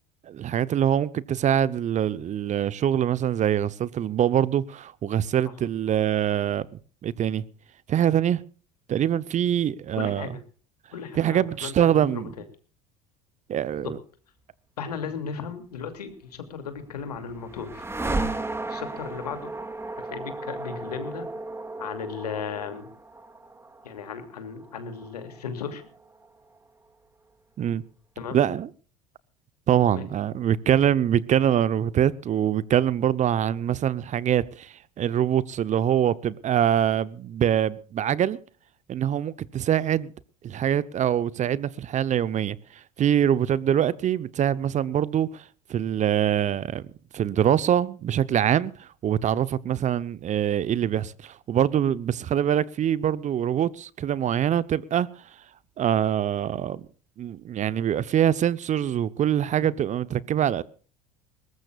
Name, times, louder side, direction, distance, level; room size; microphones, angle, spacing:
voice 1, 0.3-6.7 7.0-7.4 7.9-8.4 8.9-10.3 11.2-12.3 13.5-14.0 27.6-27.8 28.3-28.7 29.7-38.4 38.9-40.1 40.4-45.4 45.7-46.8 47.1-55.1 55.8-56.8 57.2-60.6, right 10 dB, 40° right, 0.9 m, -24 dB
voice 2, 10.0-10.4 10.9-12.2 13.8-13.9 14.8-17.8 18.7-19.5 20.1-21.3 21.8-22.9 23.8-25.8 28.2-28.4 29.9-30.1, left 6 dB, 85° left, 2.8 m, -35 dB
sound 1, 16.5-26.6, right 2 dB, 10° right, 2.2 m, -35 dB
21.5 x 19.5 x 2.5 m
hypercardioid pair, 75°, 20 cm